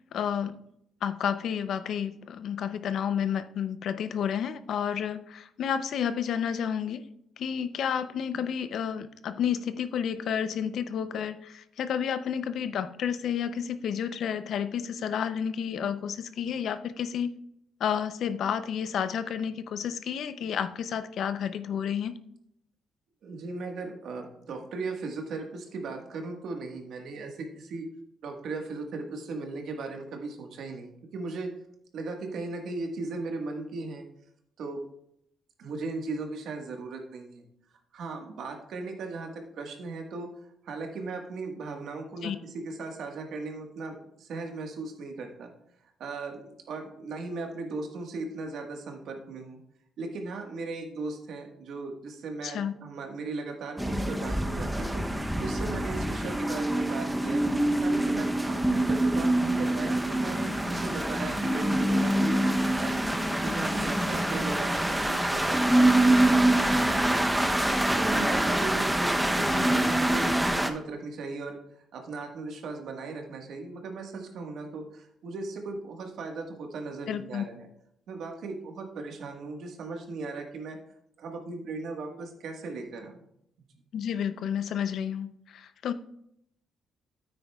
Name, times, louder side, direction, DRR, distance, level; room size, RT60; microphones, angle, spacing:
voice 1, 0.1-0.6 1.0-7.0 7.4-17.3 17.8-22.1 42.2-42.4 52.4-52.7 77.1-77.4 83.9-85.9, left 8 dB, 70° left, 12 dB, 0.6 m, -31 dB
voice 2, 23.2-27.8 28.2-31.6 31.9-34.0 34.6-34.8 35.6-37.4 37.9-40.3 40.6-45.5 46.0-49.6 50.0-57.4 57.8-63.0 63.4-65.7 66.0-67.5 67.8-71.6 71.9-77.7 78.1-80.8 81.2-83.2, right 3 dB, 70° right, 3 dB, 1.5 m, -37 dB
sound 1, 53.8-70.7, right 1 dB, 5° right, 0.7 m, -25 dB
9.5 x 8.9 x 2.3 m, 0.75 s
cardioid pair, 90°, 0 cm